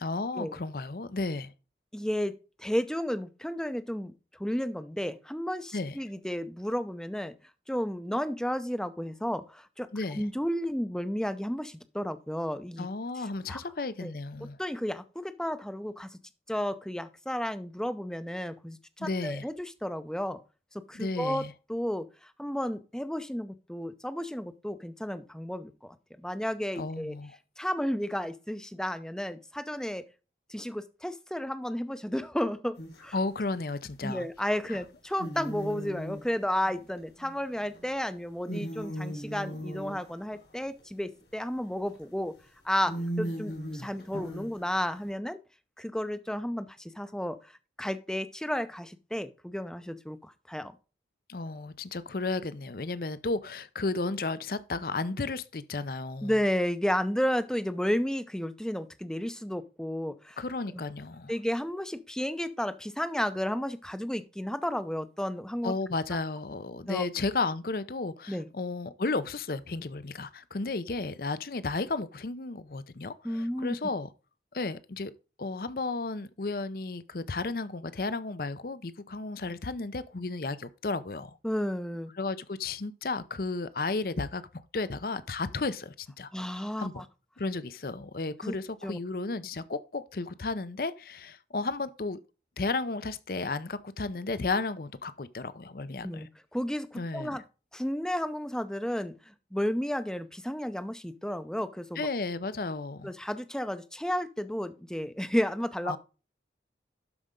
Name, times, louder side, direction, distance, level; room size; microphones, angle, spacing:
voice 1, 0.0-1.5 5.7-5.9 9.9-10.2 12.8-14.6 19.0-19.5 20.9-21.5 26.8-27.4 33.1-34.3 34.7-34.8 51.3-56.3 60.4-61.3 65.6-74.1 74.5-75.1 75.4-81.4 82.2-87.0 87.4-92.2 92.6-96.2 96.9-97.4 102.0-103.1 105.9-106.0, left 3 dB, 55° left, 0.6 m, -33 dB
voice 2, 1.9-2.3 2.6-7.3 7.7-9.9 10.1-12.9 13.5-13.6 14.0-14.1 14.6-16.2 16.5-20.4 20.7-27.2 27.6-30.0 30.5-33.2 34.0-42.3 42.6-45.4 45.8-47.5 47.8-50.7 56.2-60.4 60.7-60.8 61.3-65.7 66.9-67.1 68.3-68.5 73.2-73.8 81.4-82.1 86.3-87.0 88.4-88.6 88.8-89.0 96.0-96.3 96.5-97.4 97.7-102.0 103.0-105.9, equal, 5° left, 0.6 m, -32 dB
sound 1, 32.8-33.3 34.5-34.6 35.1-37.9 38.2-41.2 41.9-42.0 42.4-42.5 42.8-45.0, equal, 90° left, 4.8 m, -38 dB
12.0 x 4.9 x 3.7 m
head